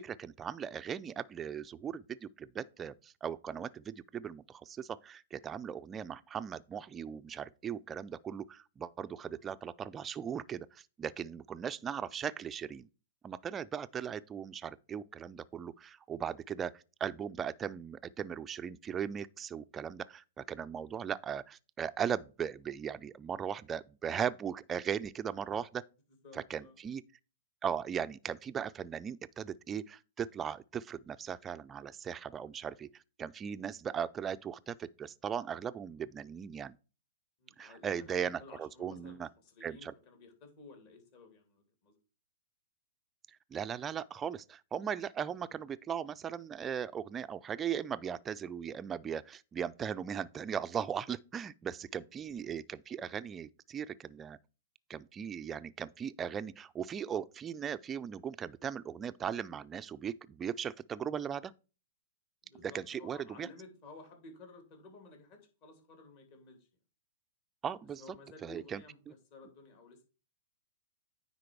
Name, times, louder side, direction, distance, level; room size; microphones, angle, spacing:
voice 1, 0.0-12.9 13.2-25.8 26.3-27.0 27.6-36.8 37.6-39.3 39.6-39.9 43.5-54.4 54.9-61.5 62.6-63.5 67.6-68.0 68.4-68.8, right 8 dB, 20° right, 0.3 m, -38 dB
voice 2, 9.0-9.4 26.2-26.8 37.4-42.0 62.4-66.7 68.0-70.0, left 2 dB, 45° left, 2.8 m, -54 dB
9.5 x 4.1 x 4.6 m
hypercardioid pair, 120°, 0 cm